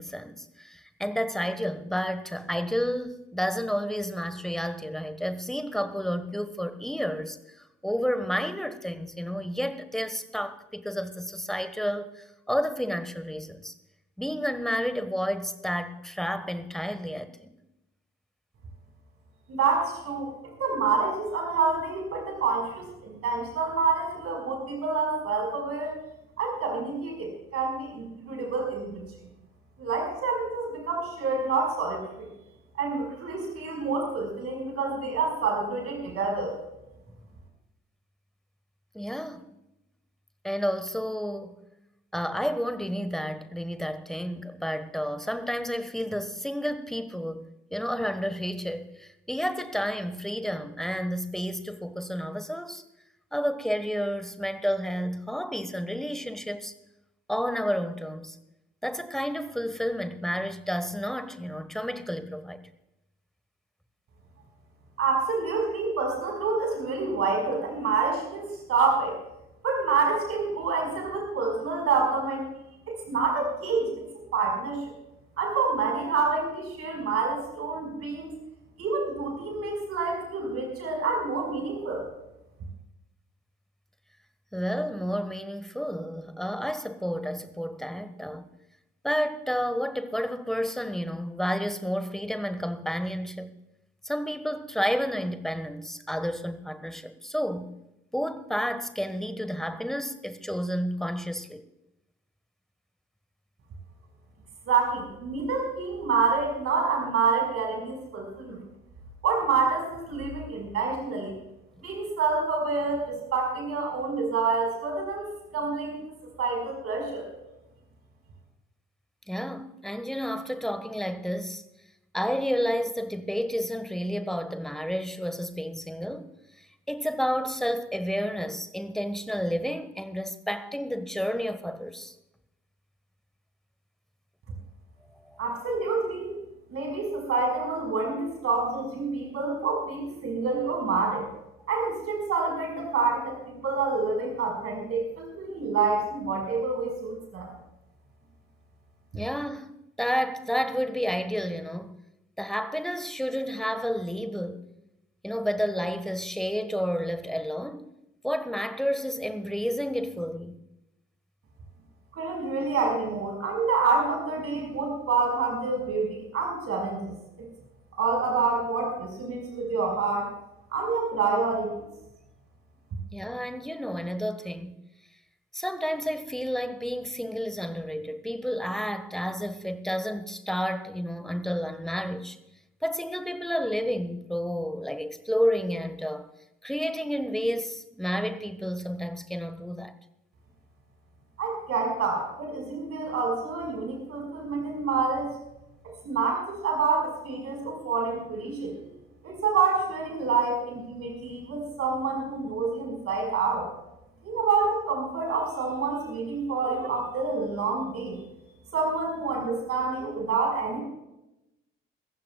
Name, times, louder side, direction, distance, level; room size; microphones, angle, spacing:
voice 1, 0.0-13.7 14.2-17.6 38.9-39.5 40.4-41.6 42.1-47.4 47.7-52.8 53.3-56.7 57.3-58.4 58.8-62.6 84.5-88.5 89.0-93.5 94.0-97.7 98.1-101.6 119.3-121.6 122.1-126.3 126.6-132.1 141.6-141.7 149.1-151.9 152.4-154.6 155.2-157.9 158.2-160.7 173.1-174.8 175.5-182.4 182.8-186.3 186.6-189.9, equal, ahead, 1.4 m, -31 dB
voice 2, 19.5-20.3 20.6-26.0 26.4-29.0 29.8-32.3 32.8-36.6 65.0-69.2 69.6-72.4 72.9-73.9 74.3-74.9 75.4-78.3 78.8-82.1 104.7-108.6 109.2-111.4 111.8-115.3 115.5-115.9 116.2-117.3 135.4-136.3 136.7-141.2 141.7-147.5 162.1-167.5 168.0-170.3 170.7-171.9 191.4-195.3 195.8-198.9 199.2-203.6 204.2-208.2 208.7-210.8, right 4 dB, 50° right, 5.1 m, -27 dB
25.0 x 15.0 x 2.3 m
figure-of-eight pair, 45°, 29 cm